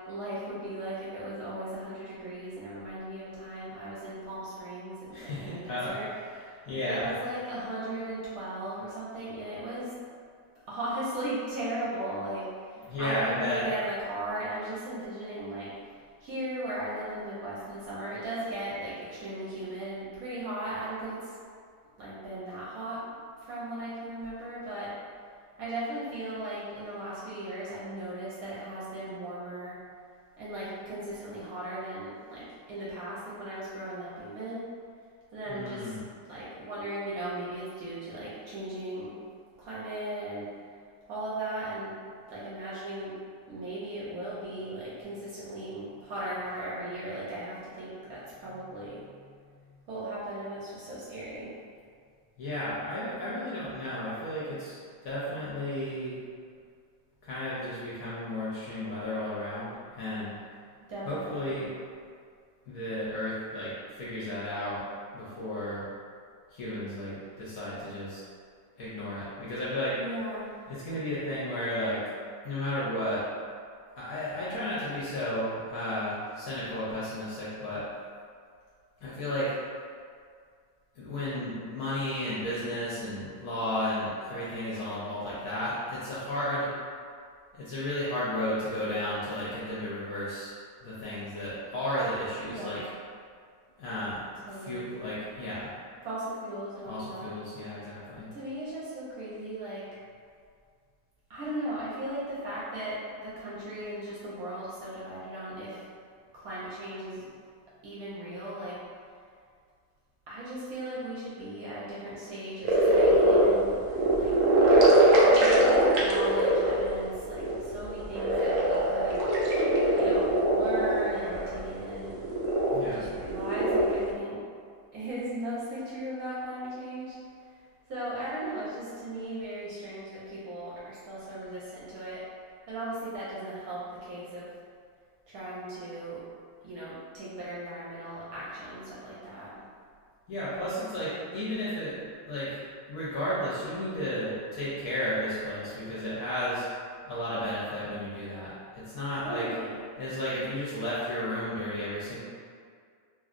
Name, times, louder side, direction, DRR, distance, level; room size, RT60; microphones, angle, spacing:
voice 1, 0.1-6.1 6.4-6.5 6.8-10.0 10.7-15.7 16.2-21.3 22.0-23.0 23.4-24.9 25.6-29.8 30.4-34.7 35.3-36.0 36.3-39.1 39.6-40.5 41.1-41.9 42.3-43.1 43.5-49.0 49.9-51.5 60.9-61.6 70.0-70.7 92.5-92.9 94.5-94.9 96.0-97.4 98.3-99.8 101.3-105.8 106.3-107.2 107.8-108.8 110.3-113.7 114.1-114.3 114.7-119.2 119.9-122.2 122.9-124.4 124.9-127.2 127.4-127.5 127.9-132.2 132.7-134.5 135.3-136.2 136.6-139.5 149.2-149.9, right 1 dB, 65° right, -8 dB, 1.0 m, -37 dB
voice 2, 5.1-5.9 6.7-7.2 12.9-13.7 35.5-36.0 52.4-54.8 55.0-56.2 57.2-59.7 60.0-60.3 61.0-61.7 62.7-64.8 65.1-65.9 66.5-68.2 68.8-70.0 70.7-72.0 72.4-73.2 74.0-77.8 79.0-79.5 81.0-86.7 87.5-90.5 90.8-92.8 93.8-94.2 94.6-95.7 96.9-98.3 122.7-123.1 140.3-142.0 142.3-142.6 142.9-146.7 147.1-149.5 150.0-152.2, left 1 dB, 65° left, -9 dB, 0.9 m, -33 dB
sound 1, 112.6-124.0, right 1 dB, 90° right, 0.7 m, -23 dB
3.0 x 2.6 x 2.4 m, 2.1 s
omnidirectional pair, 1.9 m